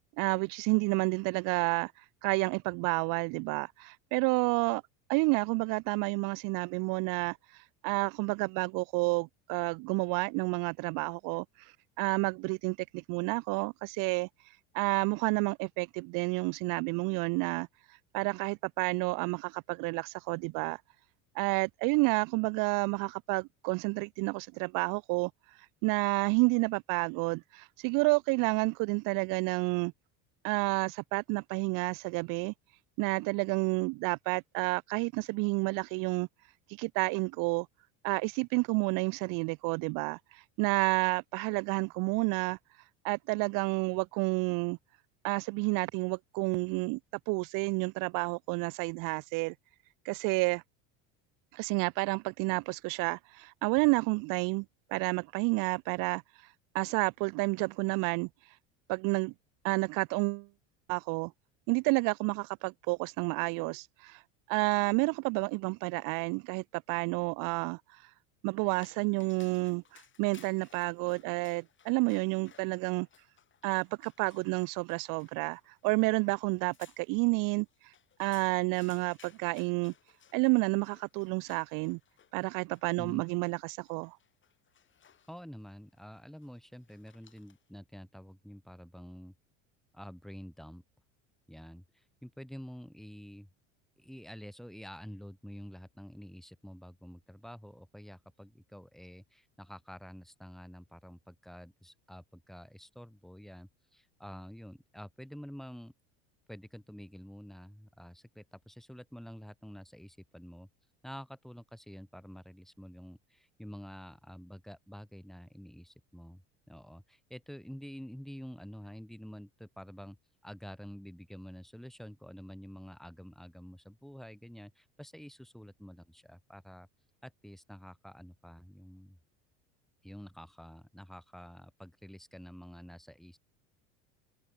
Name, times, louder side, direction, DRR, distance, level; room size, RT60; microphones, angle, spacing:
voice 1, 0.0-4.8 5.1-14.3 14.7-20.8 21.3-25.3 25.8-29.9 30.4-32.5 33.0-36.3 36.7-37.7 38.0-42.6 43.0-44.8 45.2-47.0 47.3-49.5 50.0-50.6 51.5-54.6 54.9-56.5 56.7-58.3 58.9-59.3 59.6-60.5 60.9-61.3 61.7-64.2 64.5-68.1 68.4-73.1 73.6-77.9 78.2-79.9 80.3-82.0 82.3-84.2, right 29 dB, 60° right, 0.7 m, -30 dB
Dog, 68.7-87.8, left 8 dB, 30° left, 6.2 m, -63 dB
voice 2, 85.3-89.3 89.9-90.8 91.5-93.5 94.0-105.9 106.5-110.7 111.0-116.4 116.7-120.2 120.4-126.9 127.2-129.2 130.0-133.4, equal, ahead, 3.7 m, -48 dB
open air
supercardioid pair, 110°, 36 cm